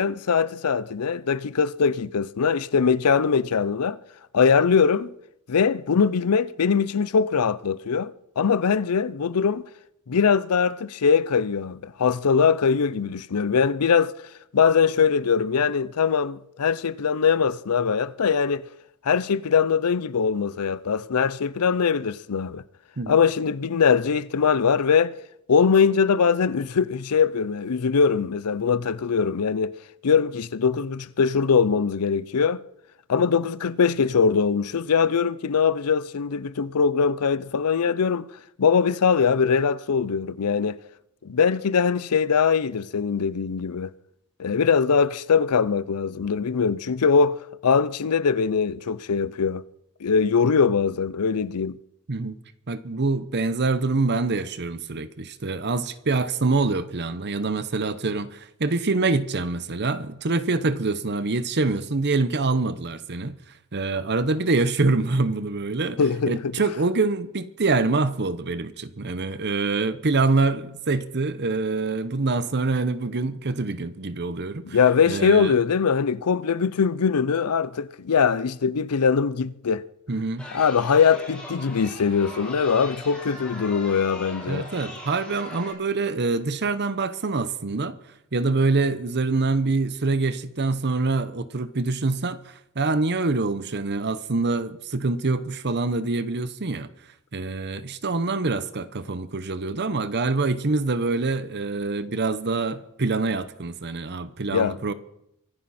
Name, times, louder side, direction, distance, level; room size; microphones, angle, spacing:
voice 1, 0.0-4.0 4.3-5.1 5.5-9.6 10.1-14.1 14.5-18.7 19.0-22.6 23.1-25.1 25.5-29.8 30.0-32.6 33.1-38.3 38.6-40.8 41.2-43.9 44.4-49.6 50.0-51.8 66.0-66.5 74.6-79.8 80.5-84.6 104.5-104.8, left 6 dB, 90° left, 0.6 m, -22 dB
voice 2, 52.7-63.4 63.7-66.0 66.3-74.8 75.1-75.6 80.1-80.5 84.5-87.9 88.3-96.9 97.3-104.9, right 3 dB, 50° right, 0.9 m, -25 dB
Chatter, 80.4-85.7, left 2 dB, 5° left, 6.9 m, -39 dB
24.5 x 10.5 x 4.3 m
head